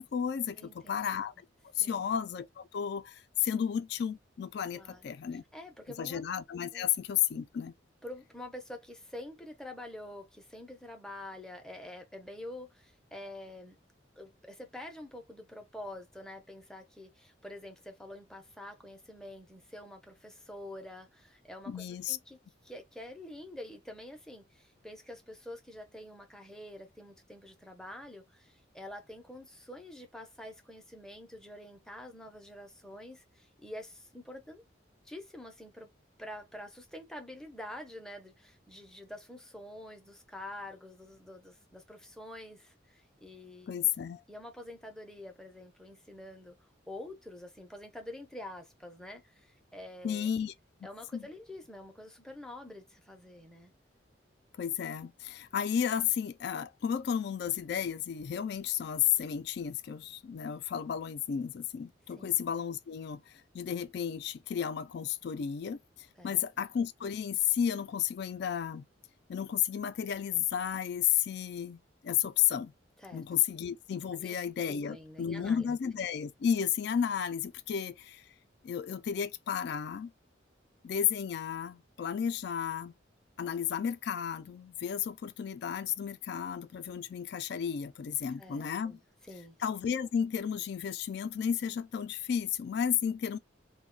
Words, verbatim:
coisa, que eu tô Entendo. parada, que tô Sim. ociosa, que não tô sendo útil no planeta Claro. Terra, né. É, porque pra uma Exagerada, mas é assim que eu sinto, né. Para um pra uma pessoa que sempre trabalhou, que sempre trabalha, é é é meio, eh, você perde um pouco do propósito, né, pensar que, por exemplo, você falou em passar conhecimento, em ser uma professora, é uma coisa, assim, Isso. que que é que é linda e também, assim, penso que as pessoas que já têm uma carreira, que têm muito tempo de trabalho, ela tem condições de passar esse conhecimento, de orientar as novas gerações e é s importantíssimo, assim, para o pra pra sustentabilidade, né, de de das funções, dos cargos, dos do dos das profissões. E Pois é. e é uma aposentadoria, por exemplo, ensinando outros, assim, aposentadoria entre aspas, né, eh, é uma coisa Isso. lindíssima, é uma coisa super nobre de se fazer, né. Pois é. Aí, assim, ah, como eu tô no mundo das ideias e realmente são as sementinhas que eu s né, eu falo balõezinhos, assim, tô com Sim. esse balãozinho de de repente criar uma consultoria, mas É. a consultoria em si eu não consigo ainda eu não consegui materializar esse essa opção, não Certo. consegui Tá desenvolver em a estudo ideia, ainda, em no mundo das análise. ideias. Isso, em análise, porque eu eu teria que parar, desenhar, planejar, analisar mercado, ver as oportunidades do mercado pra ver onde me encaixaria, por exemplo, né. Certo, sim. Talvez em termos de investimento nem seja tão difícil, mas em termos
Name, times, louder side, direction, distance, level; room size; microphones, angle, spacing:
voice 1, 0.0-1.3 1.8-5.4 6.0-7.7 21.7-22.2 43.7-44.2 50.0-50.5 51.1-51.3 54.6-65.8 66.2-68.8 69.3-71.8 72.0-72.7 73.1-78.2 78.6-80.1 80.8-82.9 83.4-89.0 89.6-93.4, left 8 dB, 60° left, 0.3 m, -32 dB
voice 2, 0.5-1.2 1.8-2.1 4.7-6.2 6.7-6.9 8.0-13.8 14.2-22.4 22.6-34.6 35.0-35.9 36.2-43.7 44.3-50.3 50.8-53.7 62.2-62.3 66.2-66.4 73.0-73.2 74.2-75.7 88.4-89.0 89.2-89.6, left 1 dB, 5° left, 0.5 m, -47 dB
2.3 x 2.1 x 3.7 m
head